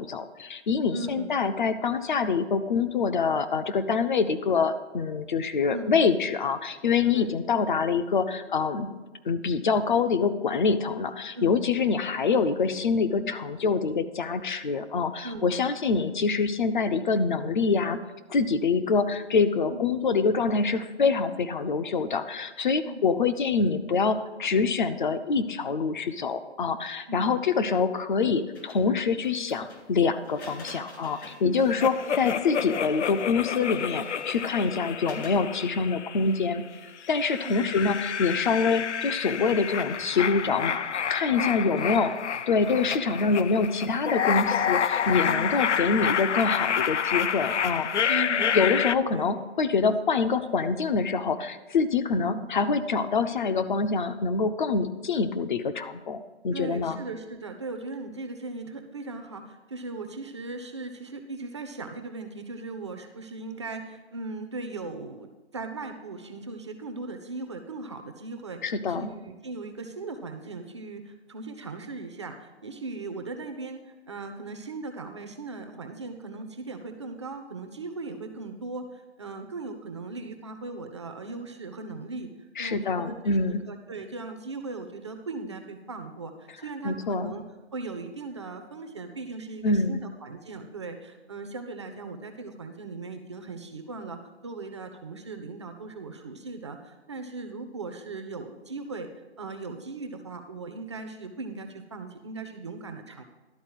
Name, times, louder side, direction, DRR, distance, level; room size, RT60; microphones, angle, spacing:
voice 1, 0.0-8.9 9.2-18.0 18.3-36.6 37.1-42.1 42.5-48.2 48.5-57.0 68.6-69.1 82.6-83.6 86.8-87.3 89.6-90.0, left 5 dB, 45° left, 10 dB, 0.6 m, -25 dB
voice 2, 0.9-1.3 5.7-6.1 7.1-7.4 11.4-11.7 15.2-15.5 19.7-20.0 22.8-23.1 27.1-27.3 31.4-31.7 37.4-37.9 41.4-42.2 45.2-46.0 48.1-48.6 49.0-49.3 52.1-52.5 56.5-82.3 82.6-87.4 87.7-99.1 99.4-103.2, right 3 dB, 25° right, 5 dB, 0.4 m, -38 dB
Printer, 28.5-35.8, left 2 dB, 70° left, 2.8 m, -48 dB
sound 1, 31.8-36.5 37.0-49.0, left 8 dB, 90° left, 0.5 m, -29 dB
11.5 x 4.0 x 7.7 m, 1.2 s
figure-of-eight pair, 145°, 34 cm